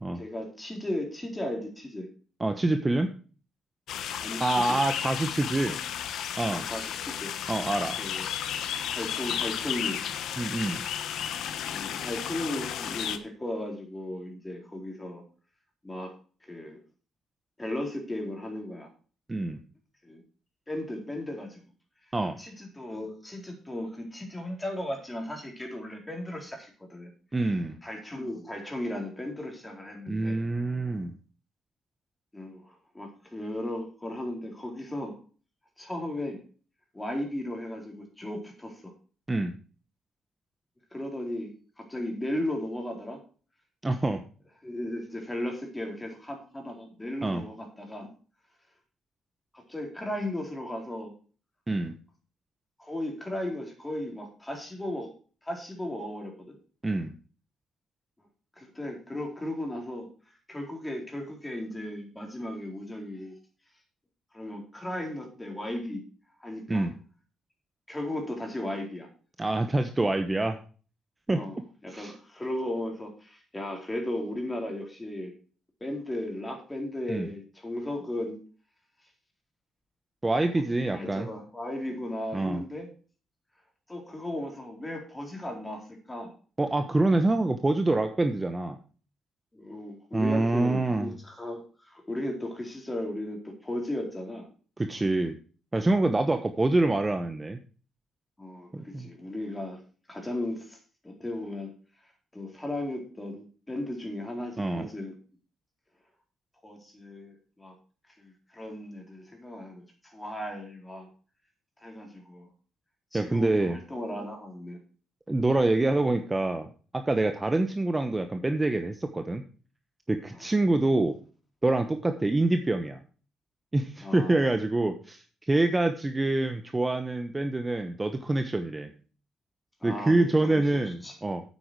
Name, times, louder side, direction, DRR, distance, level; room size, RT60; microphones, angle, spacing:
voice 1, 0.1-2.1 4.2-4.8 6.5-7.4 8.0-8.3 8.9-10.0 11.6-15.2 15.8-16.1 16.4-16.8 17.6-18.9 20.0-20.2 20.7-21.6 22.4-27.1 27.8-30.4 32.3-35.2 35.8-36.4 36.9-38.9 40.9-41.5 41.8-43.2 44.6-48.1 49.5-51.1 52.8-55.1 55.4-56.5 58.6-60.1 60.5-63.3 64.3-66.0 66.4-66.9 67.9-69.1 71.3-71.6 71.8-75.3 75.8-78.4 80.6-82.9 83.9-86.3 89.5-94.5 98.4-99.8 100.1-100.8 101.0-101.7 102.3-105.1 106.6-107.7 108.2-111.1 111.8-112.5 113.1-114.8 120.3-120.4 124.0-124.5 129.8-131.2, left 1 dB, 15° left, 2 dB, 4.1 m, -36 dB
voice 2, 2.4-3.1 4.4-5.8 6.4-6.7 7.5-8.0 10.4-10.8 19.3-19.6 22.1-22.4 27.3-27.8 30.1-31.2 39.3-39.5 43.8-44.2 47.2-47.4 51.7-51.9 56.8-57.1 66.7-66.9 69.4-70.6 71.3-71.4 71.9-72.1 77.1-77.3 80.2-81.3 82.3-82.6 86.6-88.8 90.1-91.1 94.8-95.4 95.7-97.6 98.7-99.1 104.6-104.9 113.1-113.8 115.3-116.7 116.9-119.4 120.1-121.2 121.6-123.0 123.7-128.9 129.8-131.4, right 2 dB, 20° right, 7 dB, 1.0 m, -26 dB
sound 1, 3.9-13.2, left 9 dB, 75° left, 1.1 m, -33 dB
8.9 x 8.6 x 4.8 m, 0.38 s
cardioid pair, 90°, 0 cm